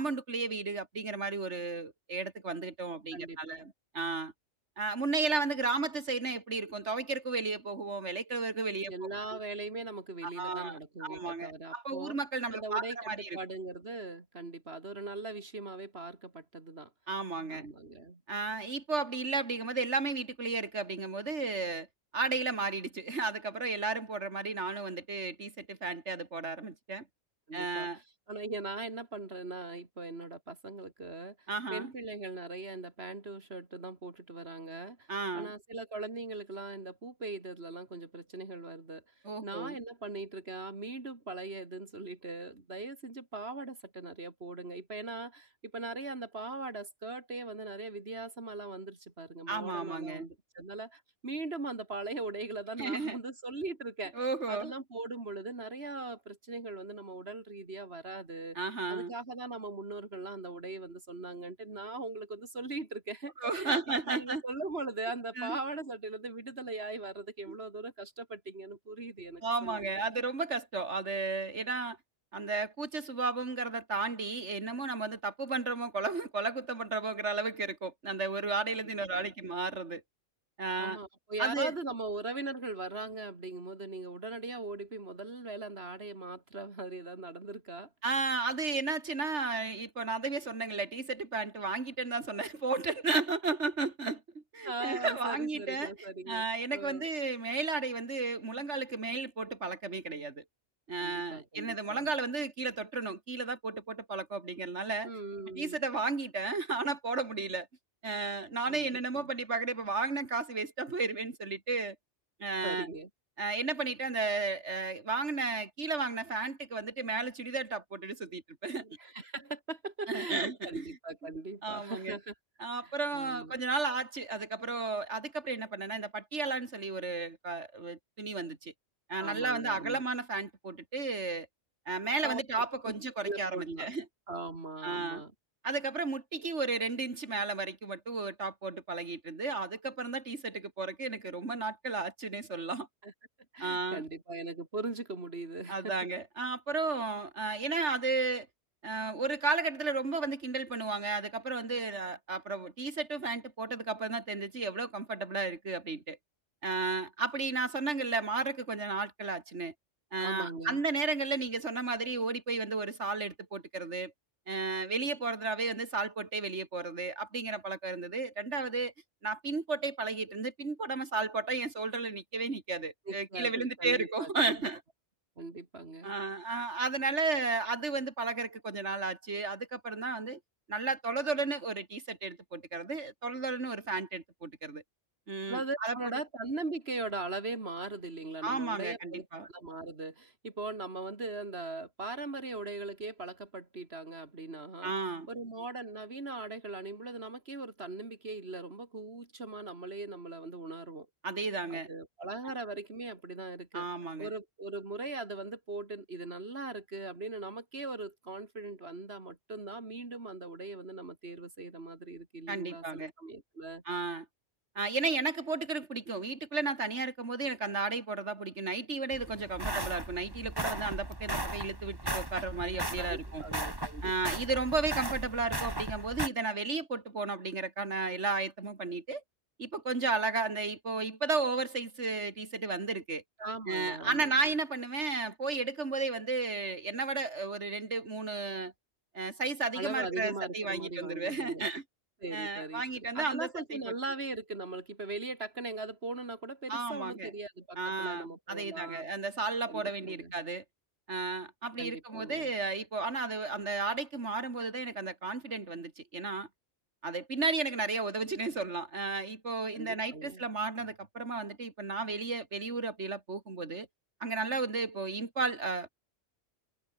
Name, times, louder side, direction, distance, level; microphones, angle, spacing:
voice 1, 0.0-4.3 4.8-8.9 10.2-13.4 17.1-17.7 18.3-21.9 22.1-27.0 27.5-28.0 31.5-31.9 35.1-35.5 39.2-39.8 49.5-50.2 52.8-53.2 54.2-54.7 58.5-59.1 63.4-64.4 65.4-65.6 67.5-67.6 69.4-72.0 72.3-80.0 80.6-81.0 81.4-81.7 88.0-95.9 96.3-100.4 100.9-105.1 105.6-107.7 108.0-112.0 112.4-112.9 113.4-118.8 120.1-121.0 121.6-122.2 122.6-128.7 129.1-131.5 131.9-134.0 134.8-135.2 135.6-142.9 143.6-144.0 145.7-148.5 148.8-156.2 156.6-159.7 160.1-164.1 164.5-168.9 169.2-174.8 176.0-180.4 180.7-184.8 185.3-186.0 188.4-189.5 194.8-195.3 201.2-201.9 203.7-204.3 212.5-213.1 213.9-214.3 214.8-223.4 224.0-229.2 229.6-233.2 233.7-238.7 239.1-241.8 242.3-243.8 246.7-247.3 247.8-250.6 251.1-256.5 257.0-263.9 264.2-265.9, right 4 dB, 85° right, 2.9 m, -33 dB
voice 2, 3.1-3.7 8.9-12.2 12.5-16.9 17.5-18.2 27.5-28.0 28.3-31.4 31.7-35.1 35.3-39.0 39.4-54.1 54.5-58.6 58.9-63.8 64.1-70.0 79.1-79.3 80.8-87.9 94.6-97.1 101.0-102.1 105.0-105.8 108.7-109.3 112.6-113.1 118.7-122.3 122.8-123.5 129.2-130.0 132.2-132.4 132.8-132.9 133.2-133.9 134.3-135.3 143.0-143.1 143.5-146.0 160.2-160.8 173.1-174.7 175.4-176.1 185.5-194.9 195.3-201.1 201.7-203.9 204.2-213.8 223.0-224.5 233.4-234.5 239.7-241.7 242.2-249.0 249.7-250.4 251.8-252.5 259.7-260.5, right 3 dB, 65° right, 3.1 m, -40 dB
sound 1, 219.1-226.3, right 1 dB, 20° right, 2.8 m, -37 dB
omnidirectional pair, 1.2 m